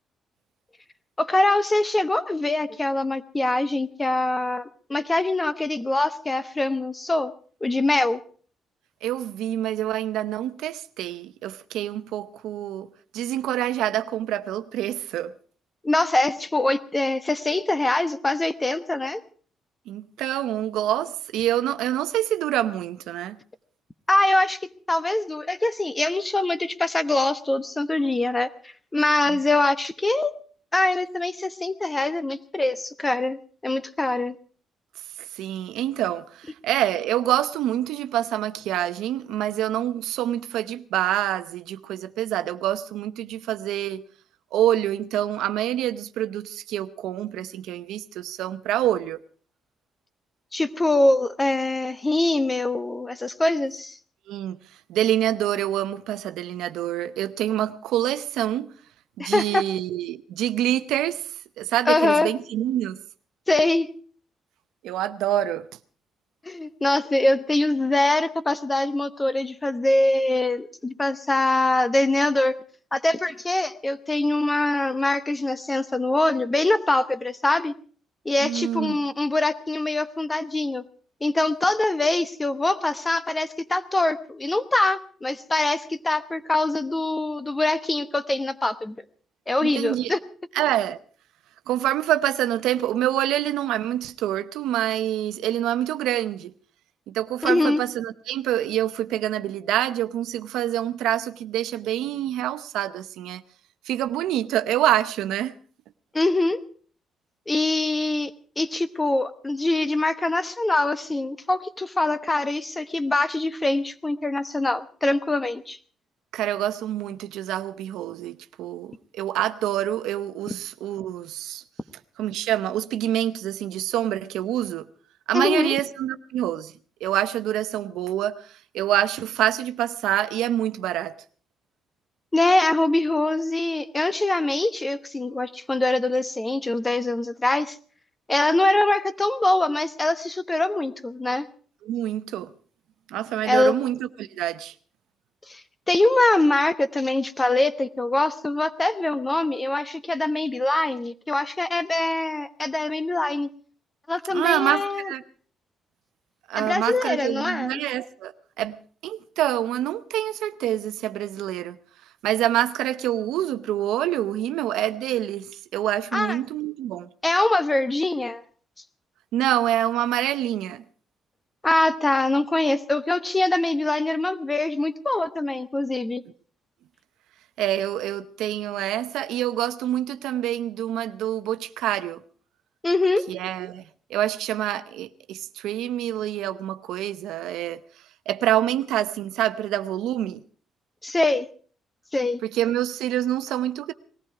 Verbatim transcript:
Ô, Carol, você chegou a ver aquela maquiagem que a. Maquiagem não, aquele gloss que a Fran lançou? O de mel? Eu vi, mas eu ainda não testei. Eu fiquei um pouco desencorajada a comprar pelo preço. Nossa, é tipo oit- é, sessenta reais, quase oitenta, né? Então, um gloss. E eu não, eu não sei se dura muito, né? Ah, eu acho que talvez dure. É que assim, eu não sou muito de passar gloss todo santo dia, né? Mas eu acho que. Ah, mas também sessenta reais é muito preço, cara. É muito caro. Sim, então. É, eu gosto muito de passar maquiagem, mas eu não sou muito fã de base, de coisa pesada. Eu gosto muito de fazer olho, então a maioria dos produtos que eu compro, assim, que eu invisto, são para olho. Tipo, é, rímel, essas coisas. Sim, delineador, eu amo passar delineador. Eu tenho uma coleção de, de glitters, sabe aqueles Aham, bem fininhos? sei. Eu adoro. Nossa, eu tenho zero capacidade motora de fazer, de passar delineador. Até porque eu tenho uma marca de nascença no olho, bem na pálpebra, sabe? E é tipo Hum, um, um buraquinho meio afundadinho. Então toda vez que eu vou passar, parece que tá torto. E não tá, mas parece que tá por causa do, do buraquinho que eu tenho na pálpebra. É horrível. entendi. É, conforme foi passando o tempo, o meu olho ele não é muito torto, mas ele não é muito grande. Então, conforme foi Uhum. passando o tempo e eu fui pegando habilidade, eu consigo fazer um traço que deixa bem realçado, assim, é. Fica bonito, eu acho, né? Uhum. E, e tipo, de, de marca nacional, assim, qual que tu fala, cara, isso aqui bate de frente com o internacional, tranquilamente. Cara, eu gosto muito de usar Ruby Rose. Tipo, eu adoro eu, os, os. Como que chama? Os pigmentos assim de sombra que eu uso. A maioria Uhum. são da Ruby Rose. Eu acho a duração boa, eu acho fácil de passar e é muito barato. Né, a Ruby Rose, antigamente, eu, assim, eu acho que quando eu era adolescente, uns dez anos atrás, ela não era uma marca tão boa, mas ela se superou muito, né? Muito. Nossa, melhorou Ela muito a qualidade. tem uma marca também de paleta que eu gosto, eu vou até ver o nome, eu acho que é da Maybelline, que eu acho que é, é, é da Maybelline. Ela Ah, a também é, máscara, é a máscara que brasileira, eu não uso é? é essa. É, então, eu não tenho certeza se é brasileiro. Mas a máscara que eu uso pro olho, o rímel, é deles. Eu acho Ah, muito, muito bom. é uma verdinha? Não, é uma amarelinha. Ah, tá, não conheço. O que eu tinha da Maybelline era uma verde, muito boa também, inclusive. É, eu, eu tenho essa e eu gosto muito também de uma do Boticário, Uhum. que é, eu acho que chama E- Extremely alguma coisa. É, é para aumentar, assim, sabe? Para dar volume. Sei, sei. Porque meus cílios não são muito grandes.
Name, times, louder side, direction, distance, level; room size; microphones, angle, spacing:
voice 1, 1.2-7.3 7.6-8.2 15.8-19.2 24.1-28.5 28.9-30.3 30.7-34.3 50.5-54.0 59.2-59.6 61.9-62.3 63.5-63.9 66.4-72.6 72.9-77.7 78.2-80.8 81.2-88.9 89.5-90.2 97.4-97.8 106.1-106.6 107.5-108.3 108.6-115.8 125.3-125.7 132.3-137.8 138.3-141.5 143.4-143.7 145.5-145.6 145.9-153.5 154.1-155.1 156.6-157.8 166.1-166.4 167.2-168.4 171.6-176.2 182.8-183.2 191.0-191.5 192.1-192.4, left 2 dB, 20° left, 1.0 m, -23 dB
voice 2, 9.0-15.3 19.9-23.4 29.3-29.4 35.3-44.0 44.5-49.2 54.3-54.6 54.9-58.7 59.2-61.2 61.6-63.0 64.8-65.7 78.4-79.0 89.6-90.1 90.5-91.0 91.7-96.5 97.1-103.4 103.9-105.5 116.3-121.6 122.2-124.9 125.3-126.7 127.0-131.1 141.8-142.5 143.1-144.7 154.3-155.2 156.5-161.8 162.2-165.5 165.7-167.1 169.3-170.8 177.6-182.2 183.3-183.8 184.1-187.8 188.3-190.4 192.4-193.9, right 12 dB, 90° right, 0.7 m, -26 dB
19.5 x 15.0 x 4.7 m
cardioid pair, 90°, 0 cm